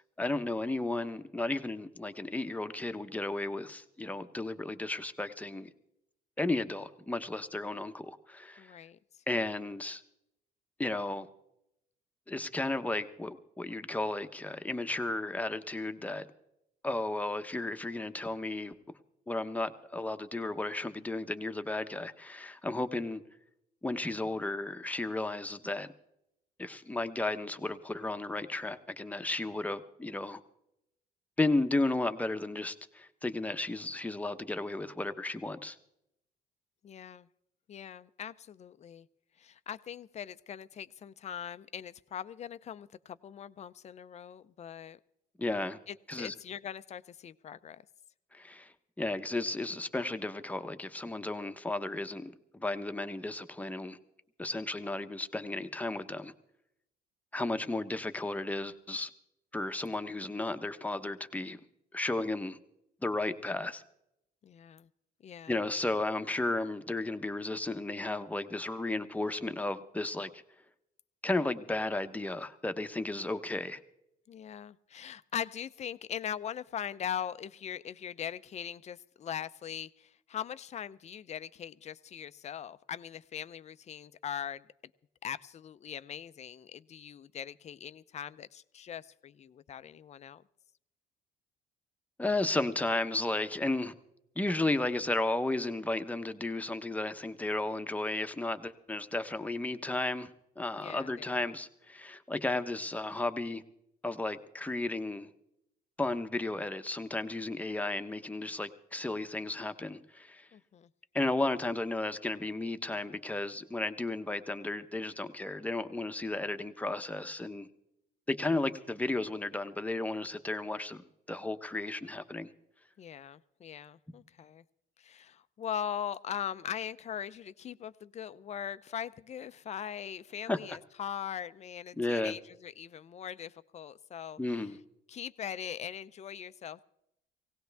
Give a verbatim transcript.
I don't know anyone, not even like an eight-year-old kid would get away with, you know, deliberately disrespecting any adult, much less their own uncle. Right. And, you know, it's kind of like what what you'd call like uh, immature attitude that, oh well, if you're if you're gonna tell me what I'm not allowed to do or what I shouldn't be doing, then you're the bad guy. I'm hoping when she's older, she realizes that if my guidance would have put her on the right track and that she would have, you know, been doing a lot better than just thinking that she's she's allowed to get away with whatever she wants. Yeah. Yeah, absolutely. I think that it's going to take some time and it's probably going to come with a couple more bumps in the road, but Yeah, it's because it's it's you're going to start to see progress. yeah, because it's it's especially difficult. Like if someone's own father isn't providing them any discipline and essentially not even spending any time with them, how much more difficult it is for someone who's not their father to be showing them the right path. Yeah. You Yeah. know, so I'm sure um, they're going to be resistant, and they have like this reinforcement of this like kind of like bad idea that they think is okay. Yeah. I do think and I want to find out if you're if you're dedicating just lastly, how much time do you dedicate just to yourself? I mean, the family routines are d- absolutely amazing. Uh, Do you dedicate any time that's just for you without anyone else? Uh, sometimes, like, and usually, like I said, I'll always invite them to do something that I think they'd all enjoy. If not, then there's definitely me time. Uh, Yeah, Other yeah. times, like, I have this uh, hobby of like creating fun video edits, sometimes using A I and making just like silly things happen. Mhm. And a lot of times I know that's going to be me time because when I do invite them, they they just don't care. They don't want to see the editing process, and they kind of like the videos when they're done, but they don't want to sit there and watch the the whole creation happening. Yeah, yeah. Okay. Well, um, I encourage you to keep up the good work, fight the good fight. Family is hard, man, and Yeah. teenagers are even more difficult. So Mhm. keep at it and enjoy yourself.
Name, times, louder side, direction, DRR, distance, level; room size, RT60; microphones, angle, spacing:
voice 1, 0.2-5.7 6.4-8.7 9.3-10.0 10.8-11.3 12.3-16.3 16.8-18.7 19.3-23.2 23.8-25.9 26.6-30.4 31.4-35.8 45.4-45.8 46.1-46.3 48.3-54.0 54.4-56.3 57.3-59.1 59.5-61.6 61.9-62.6 63.0-63.8 65.5-70.4 71.2-73.8 92.2-93.9 94.4-100.3 100.6-103.6 104.0-105.3 106.0-110.5 111.1-117.7 118.3-122.5 130.5-130.6 132.0-132.4 134.4-134.8, left 2 dB, 10° left, 8 dB, 0.9 m, -34 dB
voice 2, 8.6-9.0 36.8-37.3 37.7-39.1 39.4-45.0 45.9-47.8 64.4-64.9 65.2-65.6 74.3-84.7 85.2-90.4 100.8-101.4 110.5-110.9 123.0-124.6 125.0-134.6 135.1-136.8, left 9 dB, 40° left, 15 dB, 0.6 m, -41 dB
18.5 x 17.5 x 3.5 m, 0.80 s
cardioid pair, 110°, 17 cm